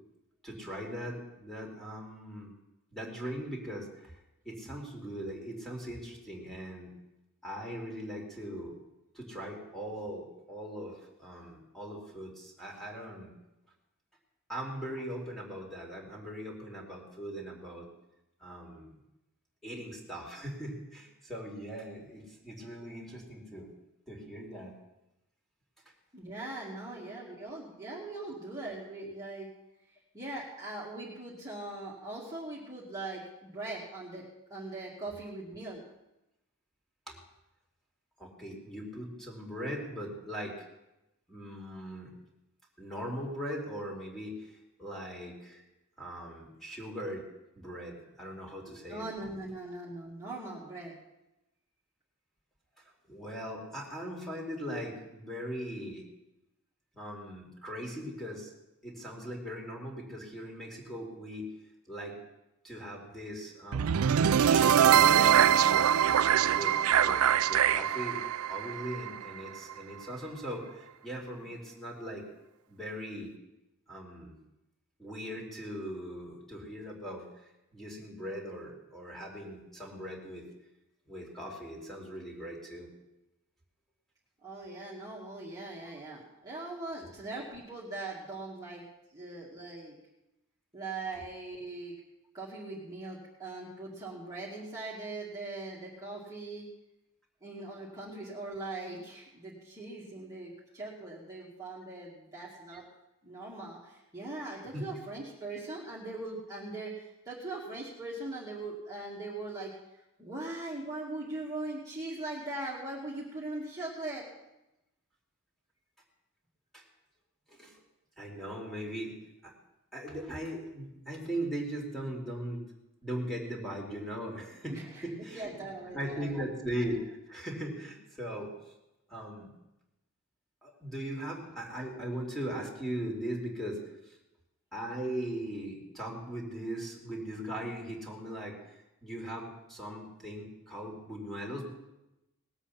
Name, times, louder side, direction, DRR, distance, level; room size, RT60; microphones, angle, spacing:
voice 1, 0.4-2.5 2.9-4.1 4.4-6.9 7.4-8.7 9.1-13.3 14.5-17.9 18.4-19.0 19.6-23.7 24.1-24.7 37.1-37.2 38.2-40.7 41.3-42.1 42.8-45.6 46.0-47.3 47.5-49.1 53.1-56.1 56.9-58.5 58.8-61.5 61.9-62.2 62.6-68.2 68.5-72.3 72.7-73.3 73.9-74.4 75.0-77.3 77.7-80.4 81.1-82.9 91.1-91.3 104.7-104.9 116.7-116.8 117.5-117.8 118.2-119.2 119.4-119.5 119.9-122.6 123.0-128.5 129.1-129.5 130.6-134.2 134.7-141.7, equal, ahead, -2 dB, 2.8 m, -39 dB
voice 2, 26.1-29.5 30.1-34.2 34.5-35.8 48.7-50.9 84.4-88.8 89.1-90.0 90.7-91.9 92.3-96.7 97.4-102.8 103.2-109.7 110.2-114.3 124.7-125.0 125.3-126.4, right 2 dB, 15° right, -7 dB, 2.1 m, -40 dB
sound 1, 63.7-69.8, right 9 dB, 75° right, 0.4 m, -24 dB
19.0 x 8.1 x 5.7 m, 0.92 s
head